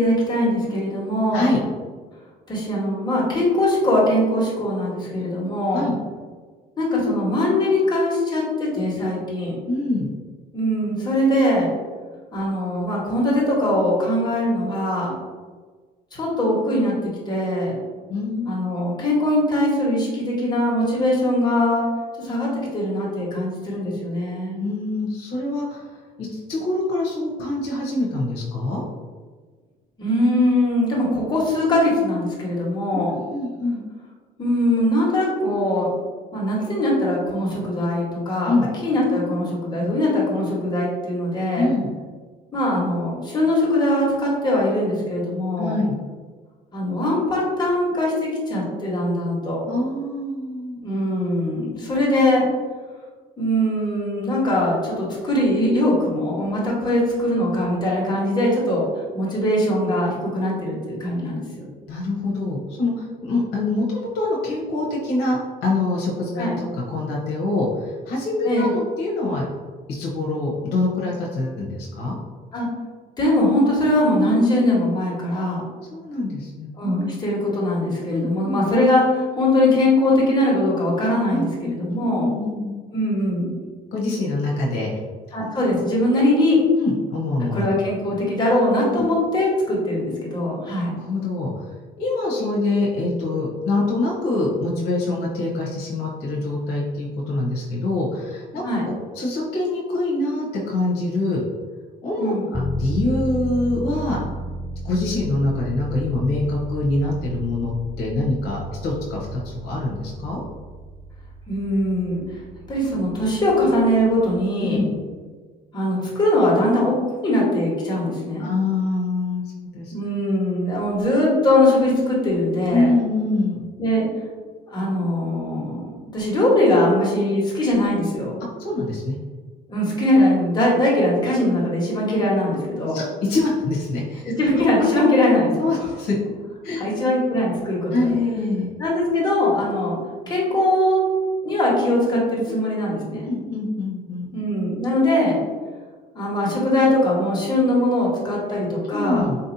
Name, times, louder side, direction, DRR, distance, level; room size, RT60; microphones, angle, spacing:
voice 1, 0.0-1.5 2.5-5.9 6.8-9.5 10.5-11.7 12.3-15.1 16.1-16.9 17.3-17.7 18.4-21.8 22.2-24.6 30.0-33.2 34.4-35.9 36.3-41.7 42.5-45.8 46.7-49.6 50.8-52.4 53.4-58.9 59.1-61.7 66.4-66.6 68.4-68.7 72.5-72.7 73.2-75.6 76.8-82.3 82.9-83.6 85.3-86.6 87.5-90.9 98.6-98.8 102.2-102.4 111.5-112.2 112.7-114.8 115.7-116.9 117.2-118.5 119.9-122.9 123.8-124.1 124.7-128.3 129.7-133.0 134.4-135.7 136.8-138.1 138.8-139.9 140.2-141.0 141.4-143.3 144.3-145.4 146.1-149.2, left 1 dB, 25° left, -5 dB, 1.3 m, -21 dB
voice 2, 9.7-10.1 18.1-18.9 24.6-25.9 26.2-28.8 32.9-33.8 38.5-38.7 41.6-41.9 45.6-46.0 49.7-50.8 61.9-69.5 69.9-72.2 75.9-77.1 78.1-78.6 81.3-82.7 83.9-84.9 86.8-87.7 89.0-89.1 90.9-91.5 92.0-98.6 99.1-101.4 102.0-104.2 104.8-107.7 108.0-110.4 114.6-115.0 118.4-119.9 122.7-123.7 128.6-129.2 132.9-134.3 134.8-134.9 135.6-136.2 136.6-136.8 137.9-138.7 142.5-142.6 143.2-144.3 148.9-149.4, left 2 dB, 80° left, -3 dB, 0.8 m, -25 dB
sound 1, 102.5-114.4, right 1 dB, 5° left, 0.3 m, -34 dB
4.1 x 2.7 x 2.7 m, 1.4 s
cardioid pair, 110°, 17 cm